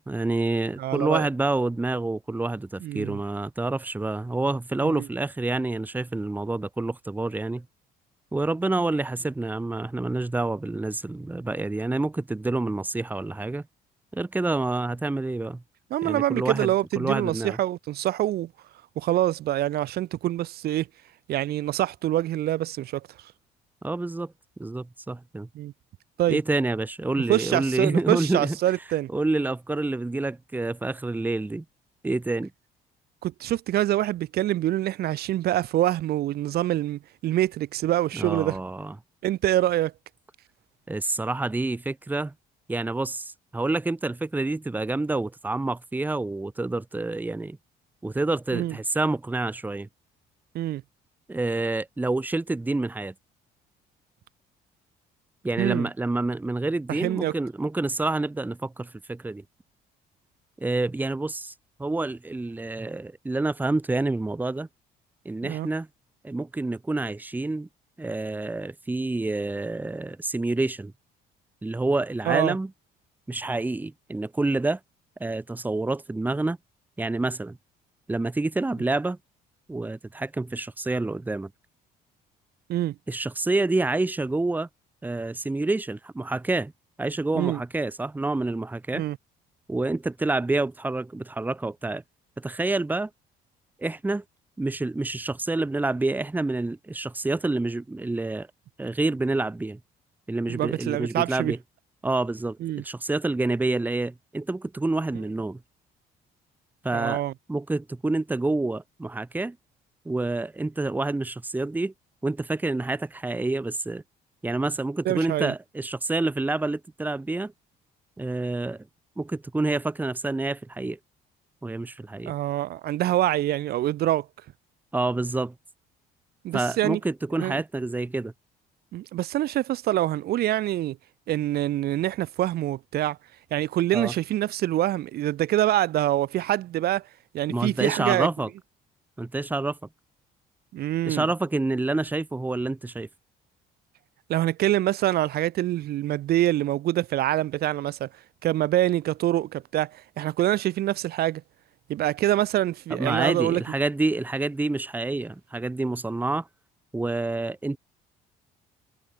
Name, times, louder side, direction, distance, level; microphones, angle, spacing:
voice 1, 0.0-7.6 8.3-13.6 14.1-15.6 16.0-17.6 23.8-24.3 24.6-25.5 26.3-28.6 29.1-31.6 32.0-32.5 38.1-38.9 40.9-42.3 42.7-47.6 48.0-49.9 51.3-53.1 55.4-59.4 60.6-61.5 61.8-64.7 65.2-65.9 66.2-67.7 68.0-70.9 71.6-72.7 73.3-74.8 75.2-76.6 77.0-77.6 78.1-79.2 79.7-81.5 83.1-84.7 85.0-86.7 87.0-89.0 89.7-92.0 92.4-93.1 93.8-94.2 94.6-98.5 98.8-99.8 100.3-101.6 102.0-105.6 106.8-107.2 107.5-109.6 110.0-111.9 112.2-114.0 114.4-117.5 118.2-118.8 119.2-121.0 121.6-122.3 124.9-125.5 126.5-128.3 133.9-134.1 137.5-138.5 139.2-139.8 141.0-143.1 152.9-156.5 156.9-157.8, right 2 dB, 10° right, 1.1 m, -28 dB
voice 2, 0.8-1.3 2.8-3.2 4.8-5.1 15.9-18.5 19.0-20.9 21.3-23.0 25.5-25.7 26.2-26.4 27.3-29.1 33.2-38.6 39.2-39.9 48.5-48.8 50.5-50.8 55.6-55.9 56.9-57.3 65.4-65.7 72.3-72.6 82.7-83.0 87.3-87.6 88.9-89.2 100.5-101.5 102.6-102.8 106.9-107.3 115.1-115.5 122.3-124.3 126.4-127.0 127.4-127.5 128.9-131.0 131.3-133.2 133.5-137.0 137.3-138.3 140.7-141.3 144.3-148.1 148.4-151.4 151.9-153.6, right 14 dB, 70° right, 2.1 m, -25 dB
cardioid pair, 110°, 17 cm